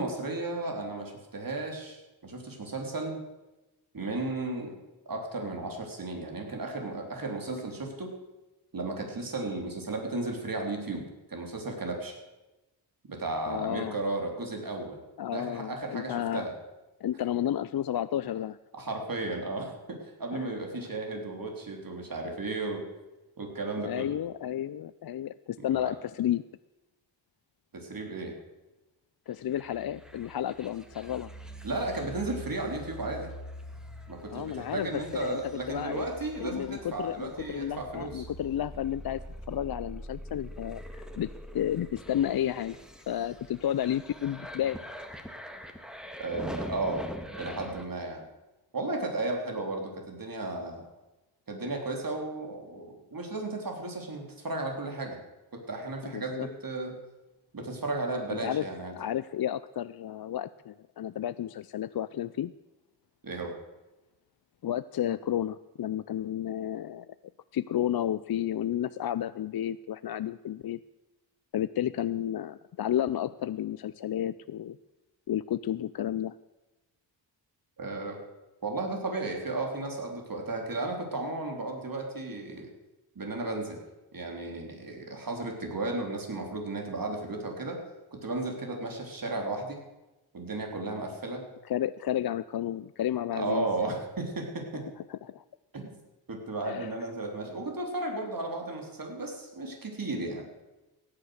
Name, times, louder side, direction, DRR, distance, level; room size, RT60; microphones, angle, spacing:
voice 1, 0.0-3.2 3.9-4.8 5.1-8.1 8.7-12.2 13.1-15.0 15.3-16.5 18.7-22.8 23.4-24.2 25.7-26.0 27.7-28.4 31.6-33.3 34.1-38.2 46.2-47.1 47.4-48.3 48.7-50.8 51.5-55.2 55.5-57.0 57.5-58.9 63.2-63.5 77.8-78.2 78.6-82.7 83.2-83.8 84.1-87.8 88.1-89.8 90.3-91.4 93.3-94.9 95.7-95.9 96.3-100.4, right 2 dB, 45° right, 2 dB, 3.6 m, -34 dB
voice 2, 13.4-14.0 15.2-16.5 17.0-18.6 20.3-20.5 23.8-26.4 29.3-31.3 34.3-35.4 35.7-36.1 36.4-42.8 43.1-44.8 56.1-56.5 58.3-58.7 58.9-62.5 64.6-67.1 67.5-70.8 71.5-74.8 75.3-76.4 91.6-93.7 95.1-95.4 96.7-96.9, left 11 dB, 55° left, 14 dB, 0.5 m, -32 dB
sound 1, 29.5-47.8, equal, ahead, 1.8 m, -44 dB
16.0 x 9.9 x 6.5 m, 1.1 s
cardioid pair, 60°, 46 cm